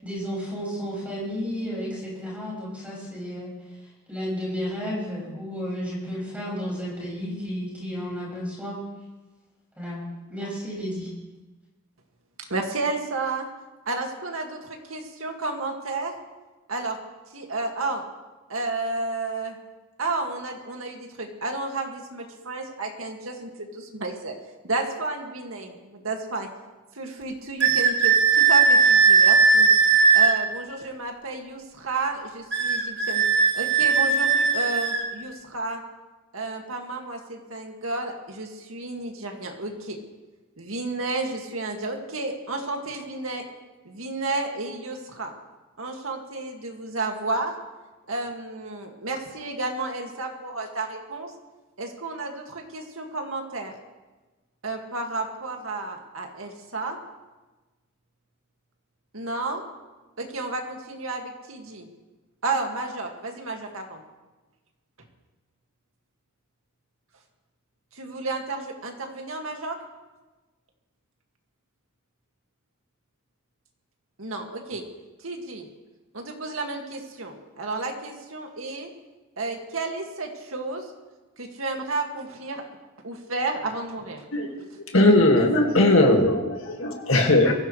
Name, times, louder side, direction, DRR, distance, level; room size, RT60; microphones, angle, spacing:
voice 1, 0.0-3.5 4.1-8.8 9.8-10.0 10.3-11.1, equal, 5° right, -6 dB, 6.2 m, -32 dB
voice 2, 12.5-13.5 13.9-16.1 16.7-17.0 17.3-18.0 18.5-19.6 20.0-24.3 24.6-26.5 27.0-29.7 30.1-33.2 33.5-35.8 36.3-40.0 40.6-43.4 43.8-45.3 45.8-47.5 48.1-51.3 51.8-53.7 54.6-57.0 59.1-59.6 60.2-61.9 62.4-64.0 68.0-69.8 74.2-74.8 75.2-75.7 76.1-78.9 79.4-80.9 81.4-82.6 83.0-84.2 85.4-85.5, right 3 dB, 80° right, 2 dB, 2.2 m, -31 dB
sound 1, 27.6-30.4 32.5-35.1, right 5 dB, 60° right, 1.9 m, -18 dB
voice 3, 84.9-87.5, left 1 dB, 70° left, 2 dB, 2.2 m, -19 dB
23.0 x 15.0 x 3.3 m, 1.2 s
head